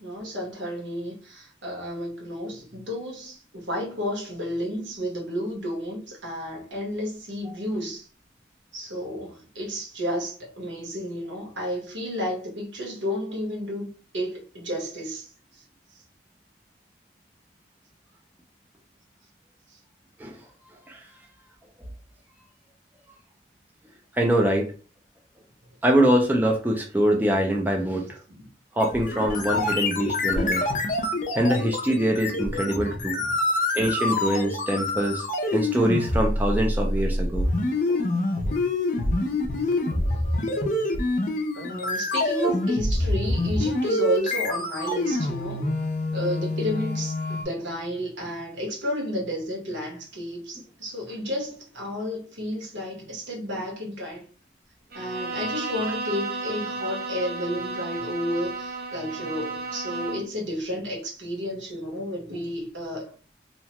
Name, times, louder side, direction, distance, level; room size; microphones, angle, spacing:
voice 1, 0.0-8.1 8.7-15.6 28.3-28.5 29.5-29.7 32.4-32.5 33.2-33.3 41.5-45.7 46.1-54.3 54.9-63.1, equal, 85° right, 1.2 m, -32 dB
voice 2, 24.1-24.7 25.8-28.2 28.8-30.7 31.3-33.2 33.7-35.2 35.5-37.5 37.9-38.0, right 1 dB, 10° right, 0.4 m, -24 dB
sound 1, 28.8-47.4, left 2 dB, 45° left, 0.5 m, -26 dB
Bowed string instrument, 54.9-60.4, right 3 dB, 55° right, 0.6 m, -33 dB
2.8 x 2.2 x 2.9 m
head